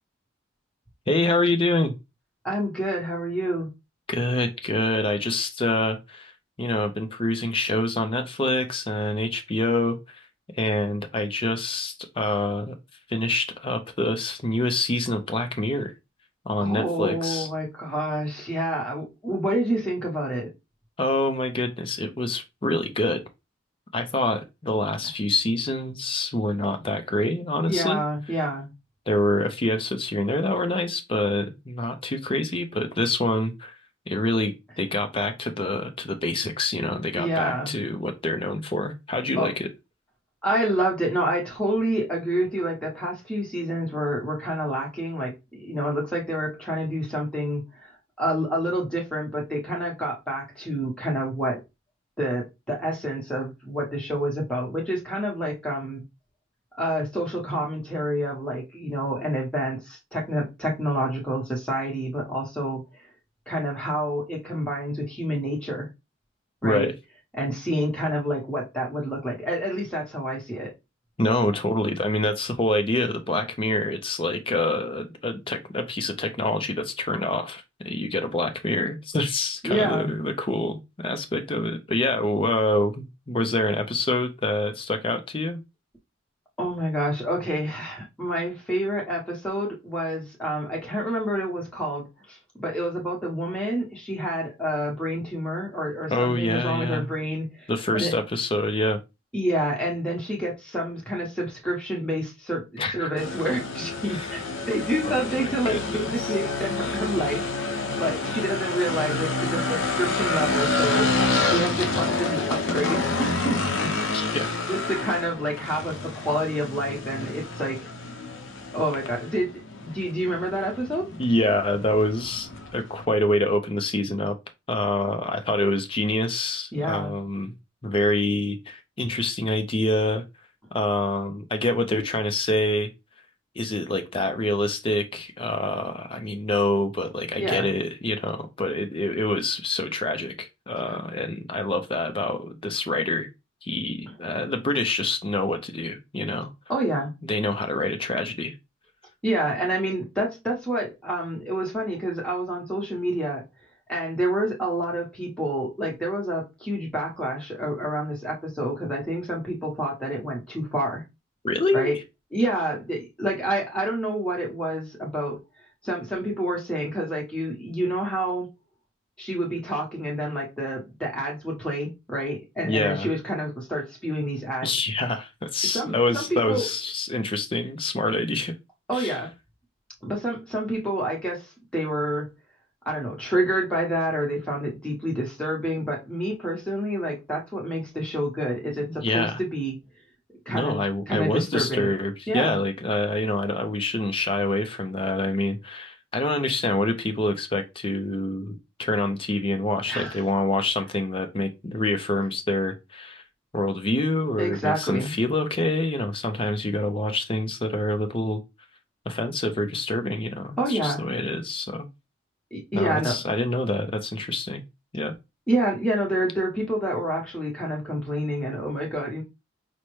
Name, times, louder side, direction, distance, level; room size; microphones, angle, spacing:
voice 1, 1.1-1.9 4.1-6.3 6.6-10.3 10.5-12.7 13.1-15.9 16.5-17.5 21.0-23.2 23.9-28.0 29.1-33.8 34.1-39.7 66.6-66.9 71.2-85.6 96.1-97.1 97.7-99.0 102.8-103.1 104.1-104.4 105.0-106.3 114.1-114.5 121.2-124.3 124.7-127.5 127.8-130.2 130.7-132.9 133.6-143.3 143.6-146.5 147.2-148.5 161.4-161.9 172.6-173.1 174.6-178.5 178.9-179.2 189.0-189.4 190.5-203.2 203.5-208.4 209.1-211.9 212.7-214.6 214.9-215.1, left 2 dB, 25° left, 0.5 m, -26 dB
voice 2, 2.4-3.7 16.6-20.5 27.7-28.7 37.1-37.7 39.4-39.5 40.4-47.9 48.2-51.6 52.2-56.0 56.8-62.8 63.5-65.9 66.6-66.9 67.3-70.7 79.6-80.1 86.6-98.1 99.3-111.1 111.5-113.9 114.7-117.8 118.7-121.1 126.7-127.1 137.4-137.7 146.7-147.1 149.2-153.4 153.9-161.0 161.7-162.0 162.3-165.4 165.8-168.5 169.2-174.7 175.7-176.7 178.9-179.3 180.0-182.3 182.9-189.8 190.5-191.9 192.3-192.6 199.9-200.2 204.4-205.2 210.6-211.0 212.5-213.2 215.5-219.2, right 1 dB, 5° left, 1.0 m, -28 dB
sound 1, 103.2-123.0, left 3 dB, 80° left, 0.7 m, -28 dB
5.5 x 2.1 x 3.1 m
head